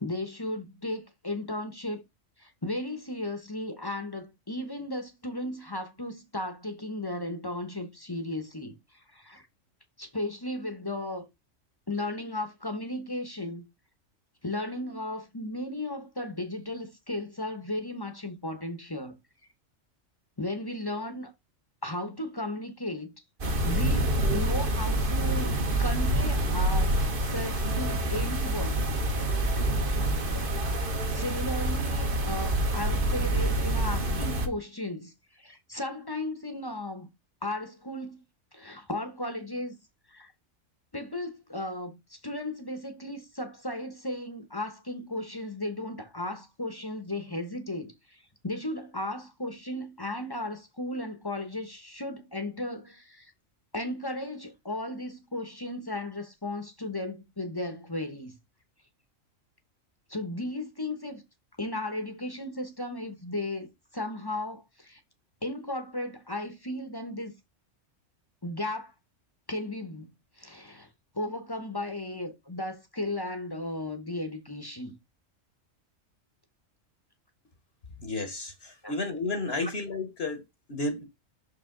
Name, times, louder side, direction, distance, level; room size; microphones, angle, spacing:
voice 1, 0.0-2.0 2.4-9.5 10.0-11.3 11.9-13.6 14.4-19.2 20.4-21.3 21.8-23.1 23.6-25.5 25.8-28.9 31.1-37.1 37.4-38.2 38.5-39.8 40.1-40.3 40.9-53.3 53.7-58.4 60.1-61.2 61.6-65.0 65.4-67.3 68.4-68.9 69.5-70.1 70.4-70.9 71.1-75.0 78.8-78.9 79.6-79.7, left 1 dB, 20° left, 0.8 m, -35 dB
sound 1, 23.4-34.5, right 1 dB, 45° right, 1.2 m, -27 dB
voice 2, 78.0-81.0, left 2 dB, 55° left, 1.2 m, -32 dB
6.3 x 4.9 x 3.7 m
omnidirectional pair, 1.3 m